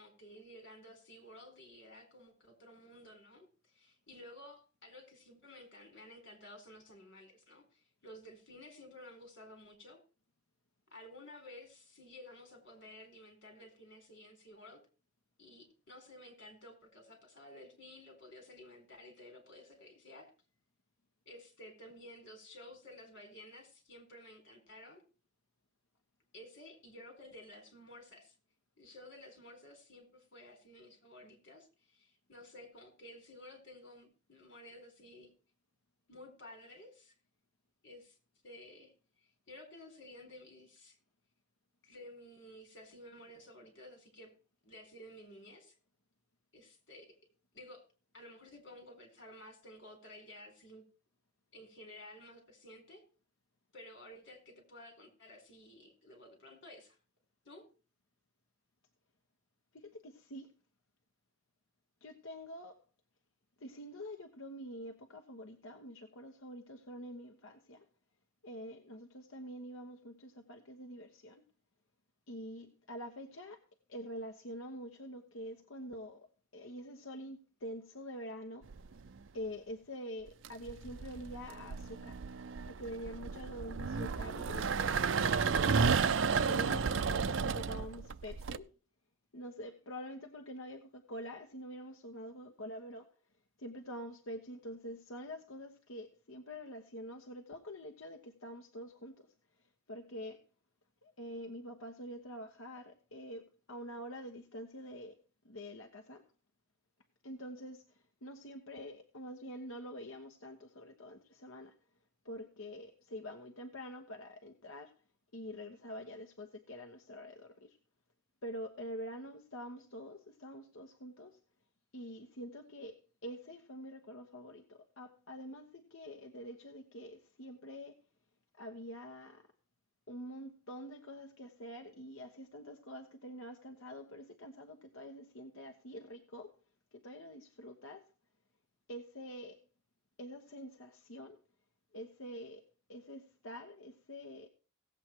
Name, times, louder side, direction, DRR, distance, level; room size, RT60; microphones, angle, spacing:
voice 1, 0.0-10.0 10.9-14.8 15.4-20.3 21.2-25.0 26.3-28.4 28.8-35.3 36.1-37.2 37.8-38.2 38.4-38.9 39.2-41.0 41.8-44.3 44.6-45.7 46.5-47.2 47.5-47.8 48.1-50.9 51.5-53.0 53.7-57.0 57.4-57.6, left 1 dB, 60° left, 4 dB, 4.3 m, -54 dB
voice 2, 59.7-60.5 62.0-62.8 63.6-67.8 68.4-71.4 72.3-73.6 73.9-76.3 76.5-78.7 79.3-82.2 82.6-84.9 85.5-85.8 86.4-88.7 89.3-93.1 93.6-99.3 99.9-100.4 101.0-105.2 105.4-106.2 107.2-111.7 112.2-114.9 115.3-117.8 118.4-121.4 121.9-128.0 128.5-129.5 130.1-136.5 136.9-138.0 138.9-139.6 140.2-141.4 141.9-144.5, equal, 90° left, 4 dB, 1.2 m, -46 dB
sound 1, 78.7-79.2 80.3-88.6, right 5 dB, 65° right, 0.5 m, -32 dB
17.0 x 8.2 x 4.6 m, 0.36 s
head